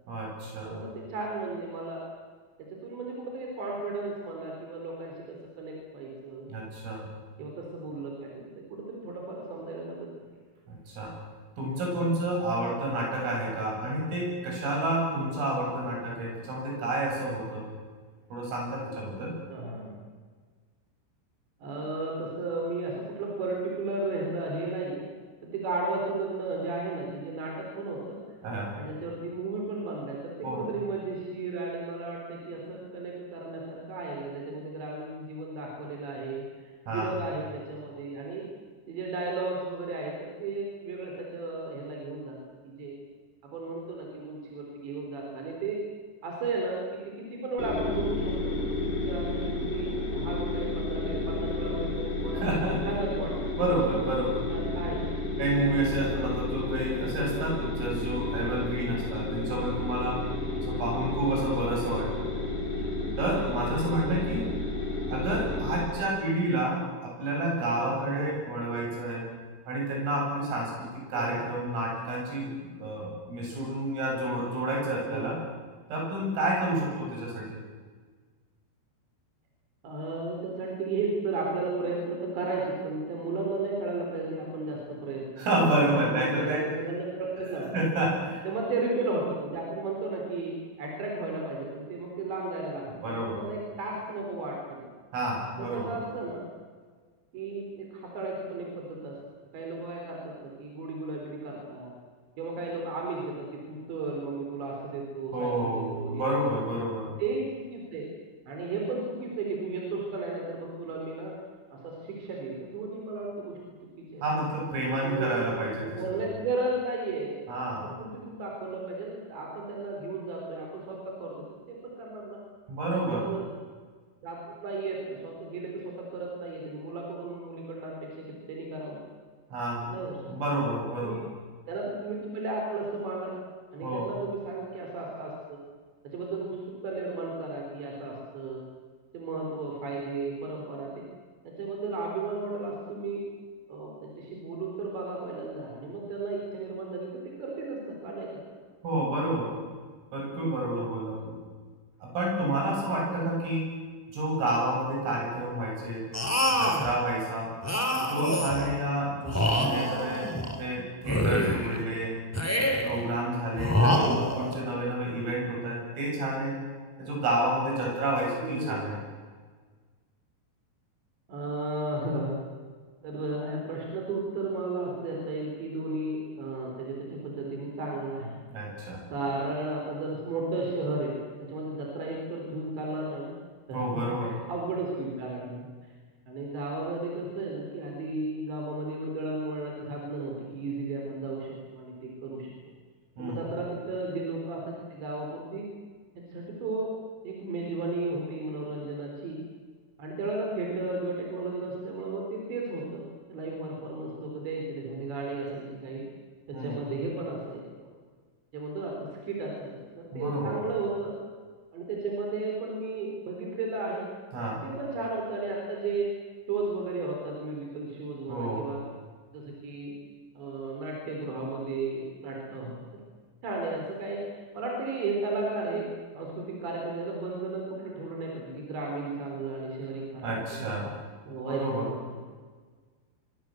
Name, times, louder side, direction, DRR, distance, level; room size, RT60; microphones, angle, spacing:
voice 1, 0.1-0.7 6.5-7.1 10.7-11.1 11.6-17.7 18.3-19.3 28.4-28.7 30.4-30.7 36.9-37.1 52.3-52.8 53.6-54.5 55.4-60.2 60.6-62.3 63.2-64.5 65.1-69.2 69.7-72.5 72.8-75.4 75.9-77.6 85.4-86.6 87.7-88.4 93.0-93.4 95.1-95.9 105.3-107.1 114.2-116.0 117.5-117.9 122.7-123.3 129.5-130.0 130.3-131.2 133.8-134.1 148.8-149.5 150.1-151.4 152.0-153.7 154.1-156.1 156.5-157.5 158.1-160.3 160.6-162.1 162.8-166.6 167.0-169.0 178.5-179.0 183.7-184.3 193.2-193.4 206.5-206.8 210.1-210.6 214.3-214.6 218.3-218.7 230.2-230.9 231.5-231.9, right 1 dB, 75° right, -1 dB, 10.5 m, -30 dB
voice 2, 0.6-2.0 2.6-6.5 7.4-10.1 19.5-20.0 21.6-25.0 25.4-28.2 28.8-38.4 38.9-42.4 42.6-43.0 43.4-45.8 46.2-48.8 49.0-52.5 52.9-53.3 54.5-55.1 61.1-61.6 64.1-64.3 71.1-71.4 75.0-75.2 79.8-85.5 85.9-87.7 88.4-94.9 95.6-96.5 97.3-99.2 99.5-101.9 102.4-106.6 107.2-108.1 108.5-111.3 111.7-113.6 114.0-114.2 115.0-122.4 123.0-123.6 124.2-129.0 129.8-130.2 131.0-131.2 131.7-133.4 133.7-135.6 136.1-138.7 139.1-140.9 141.4-143.2 143.7-147.1 147.4-148.5 157.9-158.1 163.8-164.3 168.4-168.8 171.3-172.4 173.0-178.4 179.1-183.3 183.7-185.7 186.3-192.5 193.2-195.7 196.2-196.9 197.2-199.4 200.0-203.0 203.3-206.0 206.5-207.9 208.5-211.1 211.7-214.0 214.6-216.1 216.5-218.8 219.3-219.9 220.4-223.0 223.4-225.9 226.1-230.8 231.3-232.0, right 3 dB, 60° right, 0 dB, 6.1 m, -34 dB
sound 1, 47.6-65.9, left 2 dB, 40° left, 6.4 m, -32 dB
Old Man Noises, 156.1-156.9 157.6-158.7 159.2-160.6 161.0-161.8 162.3-163.0 163.6-164.6, equal, 5° left, 2.0 m, -26 dB
26.5 x 24.0 x 7.9 m, 1.5 s
omnidirectional pair, 5.9 m